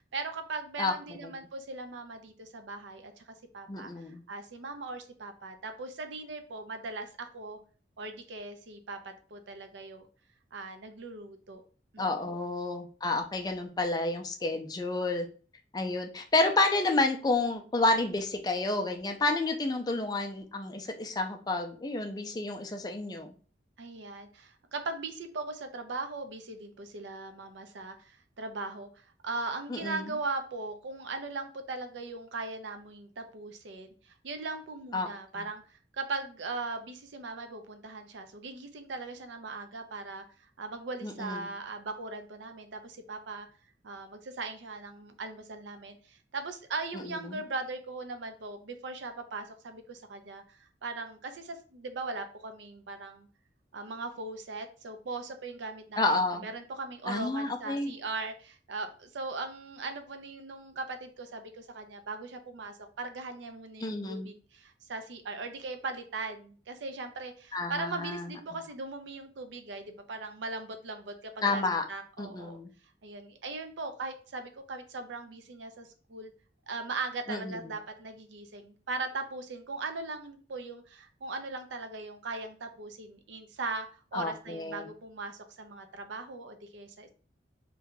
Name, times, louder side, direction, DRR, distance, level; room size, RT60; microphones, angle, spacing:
voice 1, 0.1-7.6 8.0-10.1 10.5-11.6 11.9-12.3 23.8-40.2 40.6-43.5 43.8-53.3 53.7-72.6 73.0-76.3 76.7-87.1, right 3 dB, 80° right, 7 dB, 0.5 m, -39 dB
voice 2, 3.7-4.2 12.0-15.3 15.7-23.3 29.7-30.1 34.9-35.1 41.0-41.5 47.1-47.4 56.0-56.5 57.1-57.9 63.8-64.3 67.5-68.3 71.4-71.8 72.2-72.7 77.3-77.5 84.1-84.9, left 2 dB, 20° left, 4 dB, 0.4 m, -30 dB
2.7 x 2.2 x 3.6 m, 0.40 s
head